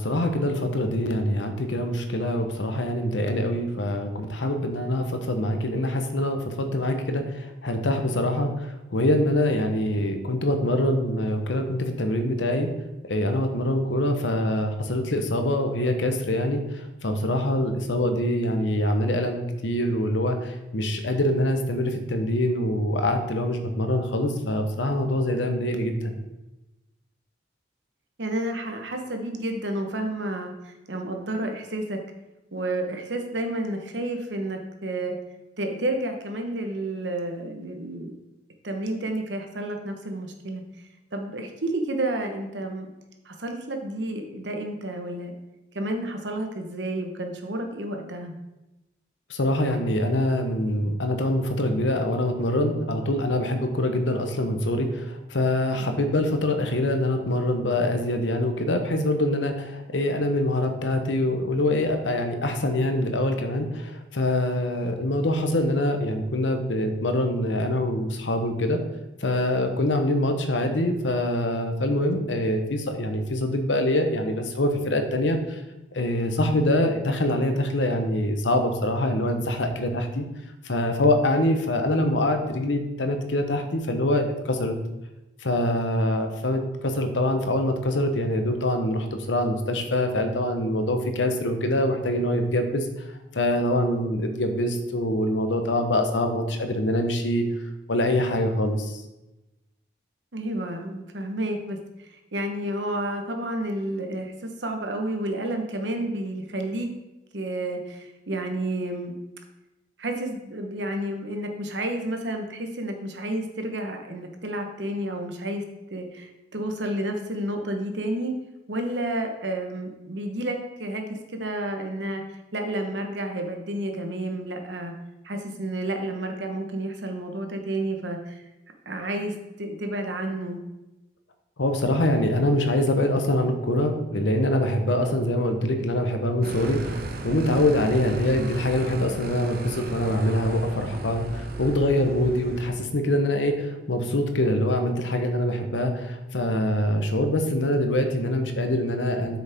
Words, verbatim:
بصراحة كده الفترة دي يعني عندي كده مشكلة وبصراحة يعني مضايقاني أوي، فكنت حابب إن أنا أفضفض معاكِ لإن حاسس إن أنا لو فضفضت معاكِ كده هارتاح بصراحة، وهي إن أنا يعني كنت باتمرّن وكده كنت في التمرين بتاعي، آآ أنا باتمرّن كورة فحصلت لي إصابة وهي كسر يعني، فبصراحة الإصابة دي يعني عاملة لي ألم كتير واللي هو مش قادر إن أنا أستمر في التمرين وقعدت اللي هو مش باتمرّن خالص، فبصراحة موضوع زي ده مضايقني جدًا. يعني أنا ح حاسة بيك جدًا وفاهمة يعني مقدّرة إحساسك، وإحساس دايمًا إنك خايف إنك ت ترجع كمان لل لل التمرين تاني فيحصل لك نفس المشكلة. طب احكِ لي كده أنت م حصلت لك دي ده إمتى والّا كمان حصل لك إزاي وكان شعورك إيه وقتها؟ بصراحة يعني أنا من أنا طبعًا من فترة كبيرة وأنا باتمرّن على طول، أنا باحب الكورة جدًا أصلًا من صغري، فحبيت بقى الفترة الأخيرة إن أنا أتمرّن بقى أزيد يعني وكده، بحيث برضه إن أنا آآ أنمّي المهارة بتاعتي واللي هو إيه، أبقى يعني أحسن يعني من الأول كمان. فالموضوع حصل إن أنا يعني كنا بنتمرّن أنا وأصحابي وكده، فكنا عاملين ماتش عادي ف فالمهم آآ في ص يعني في صديق بقى ليّا يعني بس هو في الفرقة التانية، آآ صاحبي ده دخل عليَّ دخلة يعني صعبة بصراحة، اللي هو اتزحلق كده تحتي، ف فوقّعني، فأنا لمّا وقعت رجلي اتنت كده تحتي، فاللي هو اتكسرت، ف فاتكسرت طبعًا، فأول ما اتكسرت يعني يا دوب طبعًا رُحت بسرعة على المستشفى، فقال لي طبعًا الموضوع فيه كسر وكده ومحتاج إن هو يتجبس، فطبعًا اتجبست والموضوع طبعًا بقى صعب، ما عُدتش قادر إن أنا أمشي ولا أي حاجة خالص. أيوه فاهماك، بس يعني هو طبعًا الإحساس صعب أوي والألم كمان بيخلّيك آه، يعني حاسس ب يعني إنك مش عايز مثلًا بتحس إنك مش عايز ترجع إنك تلعب تاني أو مش عايز ت توصل لنفس النقطة دي تاني، والّا آمم بييجي لك هاجس كده إن لأ لمّا أرجع هيبقى الدنيا تمام، لأ حاسس إن لأ لمّا أرجع ممكن يحصل الموضوع ده تاني ف عايز ت تبعد عنه؟ هو بصراحة يعني أنا مش عايز أبعد أصلًا عن الكورة، لإن أنا باحبها أصلًا زي ما قُلت لِك، اللي أنا باحبها من صغري ومتعوّد عليها، اللي هي دي الحاجة الوحيدة أصلًا اللي أنا باتبسط وأنا باعملها وبابقى فرحان وبتغيّر مودي وتحسسني كده إن أنا إيه، مبسوط كده، اللي هو عملت الحاجة اللي أنا باحبها، فشعور بس إن أنا دلوقتي إن أنا مش قادر إن أنا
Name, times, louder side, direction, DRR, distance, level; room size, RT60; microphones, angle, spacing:
voice 1, 0.0-12.7 13.1-26.2 49.3-68.8 69.2-75.6 75.9-80.3 80.6-84.7 85.4-92.9 93.3-97.4 97.9-99.0 131.6-149.4, left 1 dB, 90° left, 6 dB, 1.0 m, -24 dB
voice 2, 28.2-32.0 32.5-35.2 35.6-38.1 38.6-40.6 41.1-42.9 43.2-45.3 45.7-48.3 100.3-106.9 107.3-109.1 110.0-115.6 115.9-118.3 118.7-124.9 125.2-128.4 128.9-130.6, right 1 dB, 80° right, 4 dB, 1.1 m, -30 dB
sound 1, 136.4-142.7, right 2 dB, 55° right, 0.7 m, -35 dB
8.3 x 6.3 x 3.6 m, 1.0 s
head